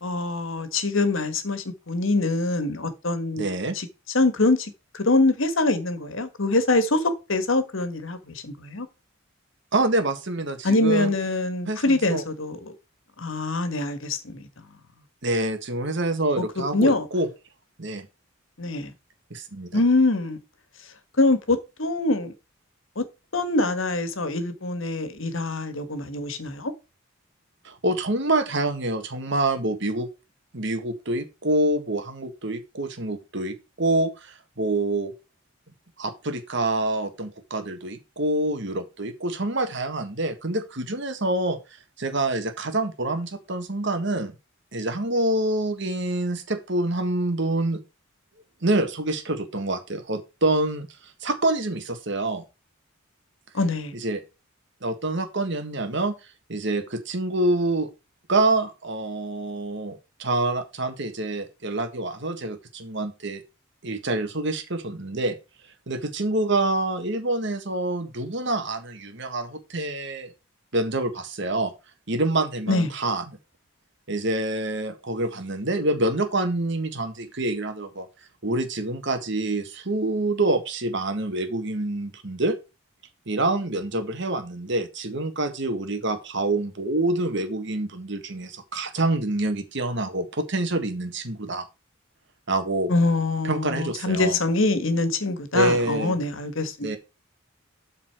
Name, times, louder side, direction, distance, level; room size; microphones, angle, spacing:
voice 1, 0.0-3.9 4.1-8.9 10.6-12.7 13.2-14.5 16.4-16.5 16.7-17.0 18.6-18.9 19.7-20.4 21.2-22.3 22.9-23.1 23.3-26.7 53.5-53.9 72.7-72.9 92.9-96.9, left 2 dB, 65° left, 1.5 m, -24 dB
voice 2, 3.4-3.8 9.7-11.1 11.7-12.2 15.2-17.3 17.8-18.1 19.3-19.8 27.6-30.1 30.5-35.1 36.0-41.6 42.0-44.3 44.7-47.8 48.6-50.9 51.2-52.4 53.9-54.2 54.8-56.1 56.5-57.9 58.3-63.4 63.8-65.4 65.9-70.3 70.7-71.7 72.1-73.2 74.1-78.1 78.4-82.6 83.3-91.7 92.5-92.9 93.4-94.4 95.5-96.1 96.8-97.0, right 2 dB, 55° right, 1.6 m, -26 dB
12.0 x 4.2 x 4.6 m
head